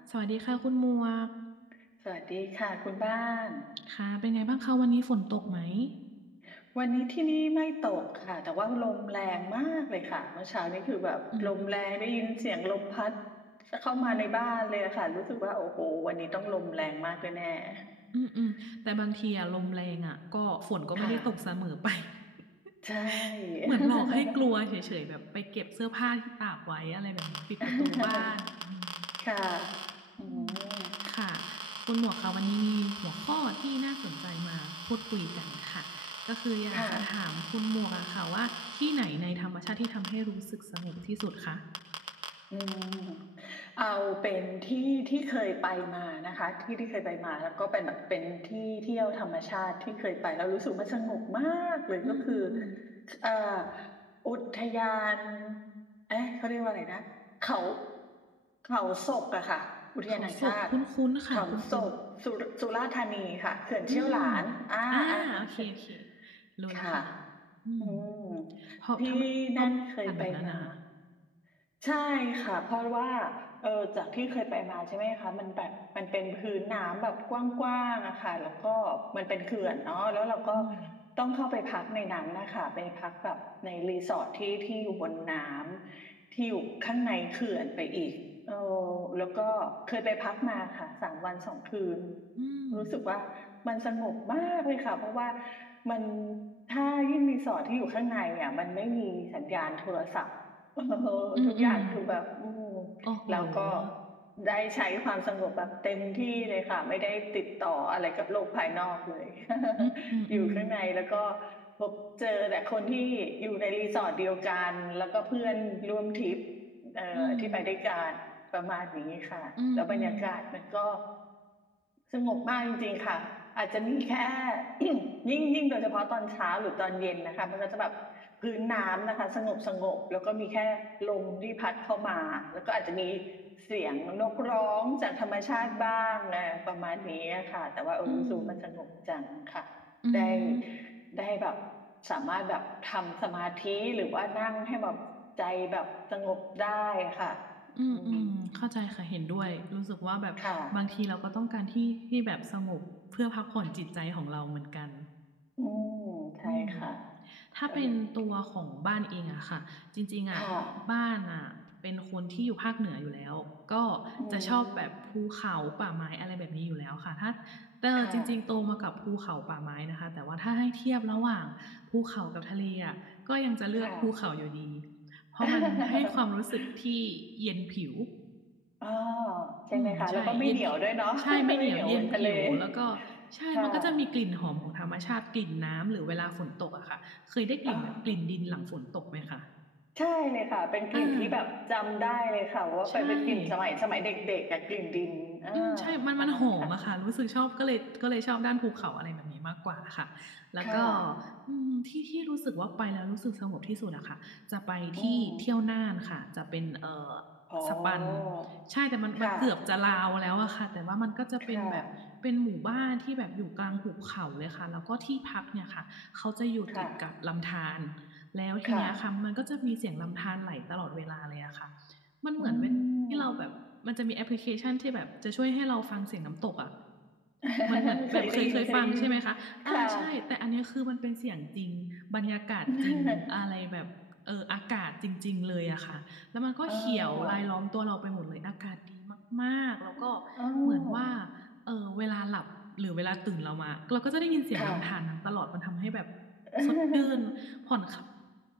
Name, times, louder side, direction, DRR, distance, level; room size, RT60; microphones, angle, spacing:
voice 1, 0.1-1.3 3.9-5.9 11.3-11.5 14.0-14.3 18.1-22.1 23.0-23.3 23.7-29.1 30.3-41.6 52.0-52.8 60.1-61.9 63.9-64.4 64.9-66.0 66.2-67.1 67.6-68.0 68.6-69.2 69.6-69.7 70.1-70.7 80.5-80.9 92.4-92.9 101.3-102.0 103.0-103.9 109.8-110.7 117.1-117.6 119.6-120.3 138.1-138.6 140.0-140.6 147.8-152.8 153.1-155.1 156.4-156.9 157.3-160.4 160.9-161.5 161.8-174.8 175.1-178.1 179.7-180.6 181.2-189.4 190.9-191.3 192.9-193.5 195.5-201.1 201.5-207.2 207.6-208.2 208.7-211.8 212.2-222.0 222.2-222.7 223.1-223.5 223.8-226.7 227.7-233.9 234.3-242.4 242.8-246.0 246.9-248.0, right 2 dB, 65° right, 7 dB, 1.3 m, -33 dB
voice 2, 2.0-3.6 6.4-13.2 13.7-17.8 21.0-21.3 22.8-24.4 27.6-28.3 29.2-29.7 30.2-30.9 36.7-37.0 42.5-52.6 53.1-53.9 54.2-55.6 56.1-57.0 57.4-57.8 58.7-59.7 59.9-60.7 61.3-61.9 62.2-66.0 66.7-67.1 67.8-70.7 71.8-73.3 73.6-80.7 81.2-88.2 88.5-92.1 92.7-96.4 96.7-100.3 100.8-102.9 103.3-103.9 104.4-111.9 112.2-116.4 116.8-118.2 118.5-121.0 122.1-123.3 123.6-133.2 133.6-139.7 140.1-141.6 142.0-145.0 145.4-147.4 147.9-148.3 150.4-150.7 155.6-157.0 157.7-157.9 160.3-160.7 164.2-164.9 168.0-168.3 173.8-174.1 175.4-176.1 176.5-176.7 178.8-182.6 183.0-183.1 183.5-183.9 187.7-188.2 190.0-196.5 200.6-201.0 205.0-205.4 207.5-208.5 209.2-209.5 211.5-211.9 216.7-217.0 218.6-218.9 222.4-223.3 227.4-229.1 229.7-230.1 232.7-233.2 236.7-237.4 240.0-241.0 244.5-244.8 246.5-247.2, left 1 dB, 5° left, 0 dB, 2.4 m, -33 dB
sound 1, 27.2-27.4 27.9-29.9 30.5-39.0 39.7-40.1 40.8-40.9 41.2-41.3 41.7-42.3 42.6-42.9, right 3 dB, 25° right, 1.5 m, -40 dB
28.5 x 20.5 x 5.9 m, 1.3 s
head